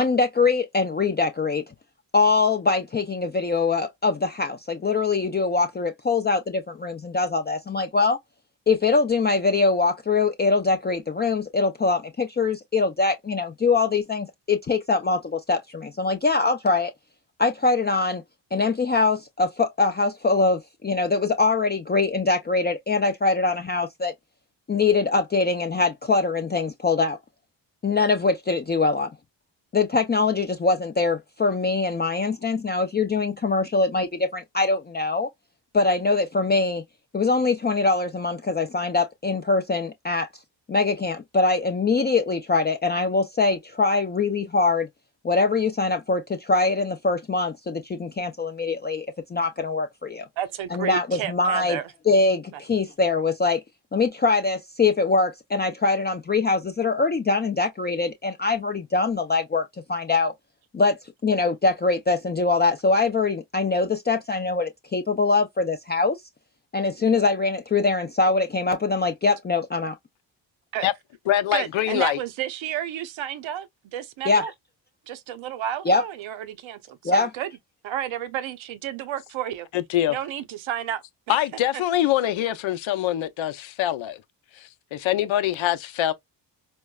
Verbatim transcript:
undecorate and redecorate, all by taking a video of the house. Like literally you do a walkthrough, it pulls out the different rooms and does all this. I'm like, well, if it'll do my video walkthrough, it'll decorate the rooms, it'll pull out my pictures, it'll deck, you know, do all these things. It takes out multiple steps for me. So I'm like, yeah, I'll try it. I tried it on an empty house, a, a house full of, you know, that was already great and decorated. And I tried it on a house that needed updating and had clutter and things pulled out. None of which did it do well on. The technology just wasn't there for me in my instance. Now, if you're doing commercial, it might be different. I don't know. But I know that for me, it was only twenty dollars a month because I signed up in person at Mega Camp. But I immediately tried it. And I will say, try really hard, whatever you sign up for, to try it in the first month so that you can cancel immediately if it's not going to work for you. That's a great tip. And that was my Heather. big piece there, was like, let me try this, see if it works. And I tried it on three houses that are already done and decorated. And I've already done the legwork to find out, let's, you know, decorate this and do all that. So I've already, I know the steps. I know what it's capable of for this house. And as soon as I ran it through there and saw what it came up with, I'm like, yep, nope, I'm out. Good. Yep. Red light, Good. green and light. And that was this year you signed up, this Mega? Yeah. Just a little while yep. ago, and you already canceled. So yeah. Good. All right, everybody. She did the work for you. Good deal. No need to sign up. I definitely want to hear from someone that does fellow. If anybody has fel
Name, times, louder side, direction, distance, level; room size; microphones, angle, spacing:
voice 1, 0.0-1.6 2.1-8.2 8.7-16.9 17.4-18.2 18.5-24.1 24.7-27.2 27.8-29.1 29.7-35.3 35.7-36.8 37.1-40.3 40.7-44.9 45.2-50.3 50.7-51.8 52.1-53.6 53.9-60.3 60.7-66.2 66.7-70.0 74.3-74.4 75.9-76.0 77.0-77.3, left 3 dB, 20° left, 0.5 m, -23 dB
voice 2, 50.4-51.9 70.7-70.9 71.5-74.5 75.1-77.5 77.8-79.7 80.1-81.4, right 10 dB, 75° right, 0.8 m, -31 dB
voice 3, 71.3-72.2 79.7-80.2 81.3-84.2 84.5-86.1, left 12 dB, 75° left, 0.7 m, -24 dB
4.4 x 2.1 x 2.2 m
cardioid pair, 65°, 47 cm